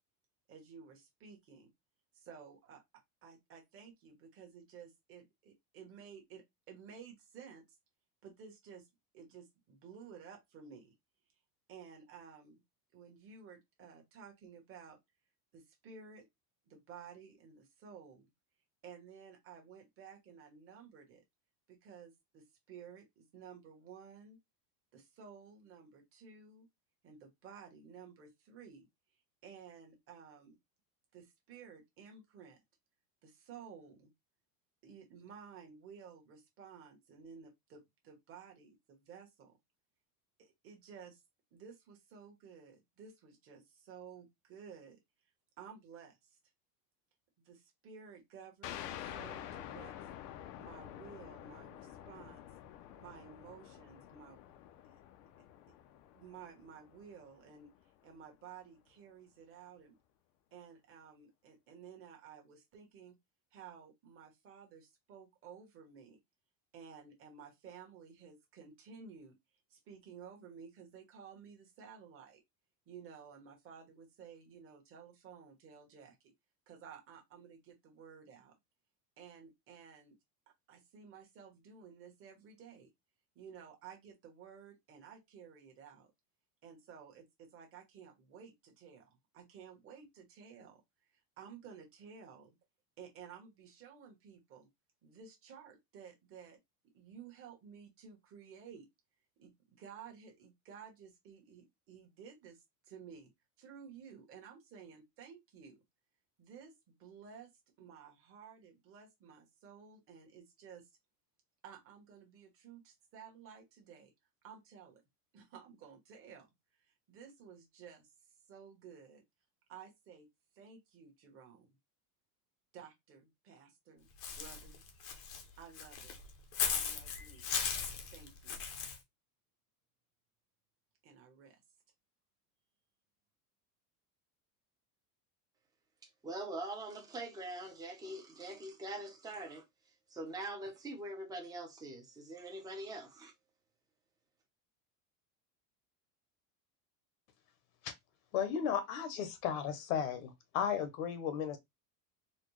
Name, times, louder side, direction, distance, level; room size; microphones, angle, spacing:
voice 1, 0.5-1.7 2.1-2.8 3.2-7.6 8.2-8.9 9.1-10.9 11.7-12.6 12.9-15.0 15.5-16.3 16.7-18.3 18.8-21.2 21.7-24.4 24.9-26.7 27.0-28.9 29.4-30.5 31.1-32.6 33.2-34.1 34.8-39.5 40.4-41.2 41.5-45.0 45.6-46.4 47.4-50.1 50.6-52.4 53.0-54.4 54.8-55.0 55.4-55.5 56.1-57.7 58.0-60.0 60.5-63.2 63.5-66.2 66.7-69.3 69.7-72.4 72.9-76.3 76.7-78.5 79.2-80.2 80.5-82.9 83.3-86.1 86.6-90.8 91.1-92.5 93.0-94.7 95.0-96.6 96.9-98.9 99.4-103.3 103.6-105.8 106.4-107.5 107.8-110.9 111.6-114.1 114.4-115.0 115.3-116.5 116.8-118.1 118.5-119.2 119.7-120.3 120.5-121.7 122.7-124.8 125.6-126.1 126.7-127.4 128.0-128.6 131.0-131.6, right 7 dB, 30° right, 1.2 m, -54 dB
sound 1, 48.6-57.8, left 11 dB, 85° left, 0.7 m, -49 dB
Walk footsteps / Bird, 124.2-129.0, left 6 dB, 30° left, 0.7 m, -37 dB
voice 2, 136.2-139.6 140.1-143.3, right 2 dB, 10° right, 0.7 m, -43 dB
voice 3, 148.3-151.6, left 8 dB, 60° left, 0.9 m, -35 dB
4.2 x 2.3 x 3.0 m
supercardioid pair, 160°, 46 cm